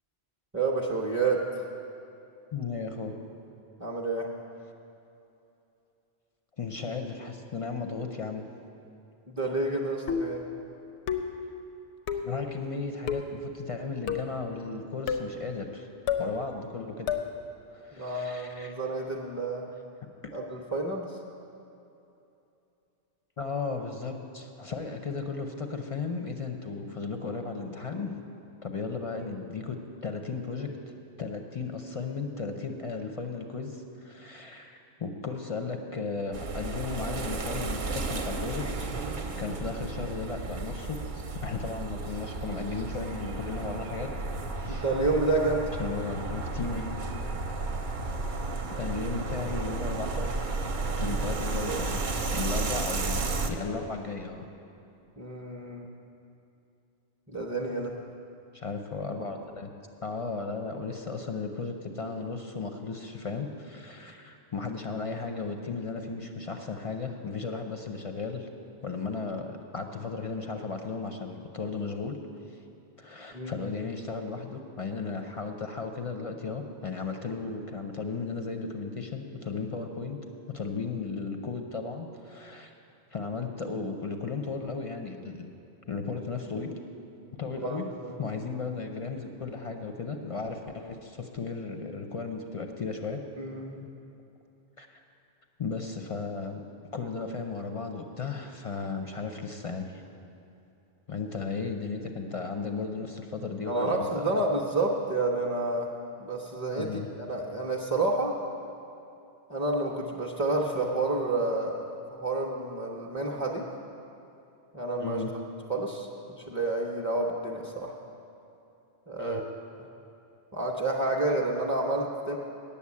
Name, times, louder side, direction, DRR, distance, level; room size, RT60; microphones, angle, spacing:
voice 1, 0.5-1.6 3.8-4.3 9.3-10.4 17.9-19.7 20.3-21.1 44.7-45.6 51.7-51.8 55.2-55.9 57.3-57.9 73.3-73.7 87.6-88.2 93.4-93.9 103.7-105.9 106.2-106.9 107.2-108.4 109.5-113.7 114.7-115.2 115.7-116.1 116.4-117.9 119.1-119.4 120.5-122.4, right 2 dB, 20° right, -3 dB, 0.5 m, -29 dB
voice 2, 2.5-3.1 6.6-8.5 12.2-15.9 16.2-17.1 17.7-18.7 20.2-20.3 23.4-28.1 28.6-29.8 30.0-30.7 31.2-41.0 41.4-44.1 44.6-44.8 45.8-47.0 48.8-50.6 51.0-52.0 52.3-53.2 53.5-54.5 58.5-59.7 60.0-68.5 68.8-72.2 73.0-80.2 80.5-82.7 83.1-85.5 85.9-86.7 87.4-87.9 88.2-93.2 94.8-94.9 95.6-96.6 96.9-100.0 101.1-104.4 106.7-107.1 115.0-115.3 119.2-119.4, left 4 dB, 40° left, 4 dB, 0.5 m, -35 dB
sound 1, 10.1-10.5 11.1-11.5 12.1-12.4 13.1-13.4 14.1-14.4 15.1-15.4 16.1-16.3 17.1-17.3, left 7 dB, 90° left, 0.9 m, -30 dB
sound 2, 36.3-53.5, right 3 dB, 55° right, 0.8 m, -33 dB
8.7 x 6.9 x 8.3 m, 2.8 s
omnidirectional pair, 1.1 m